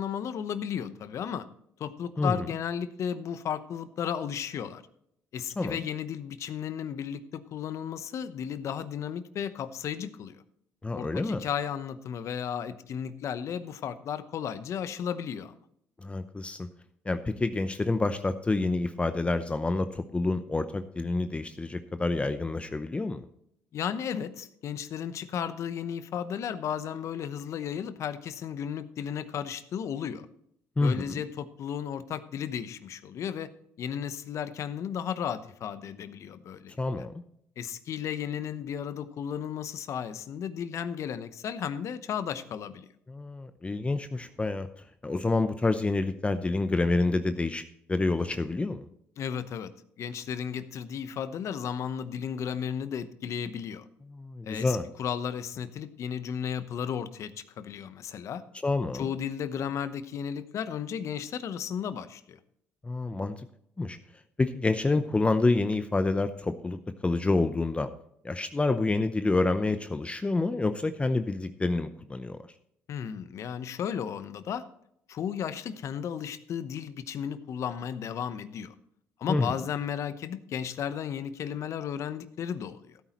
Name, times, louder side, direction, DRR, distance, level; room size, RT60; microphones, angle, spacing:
voice 1, 0.0-1.4 1.8-4.8 5.3-10.4 10.9-15.6 23.7-30.3 30.8-33.5 33.8-36.7 37.6-42.9 49.2-49.7 50.0-53.8 54.4-58.4 58.9-62.4 72.9-74.6 75.1-78.7 79.2-83.0, left 8 dB, 60° left, 13 dB, 0.9 m, -34 dB
voice 2, 10.8-11.4 16.0-16.7 17.0-23.2 30.8-31.2 36.8-37.2 43.1-44.7 45.0-47.6 47.9-48.8 54.1-54.9 58.6-59.1 62.8-63.5 63.8-64.0 64.4-67.9 68.2-72.4 79.3-79.5, left 3 dB, 20° left, 10 dB, 0.7 m, -28 dB
sound 1, 44.1-44.7 48.2-49.0, right 2 dB, 90° right, 4.6 m, -56 dB
15.5 x 8.9 x 3.0 m, 0.72 s
supercardioid pair, 65°, 6 cm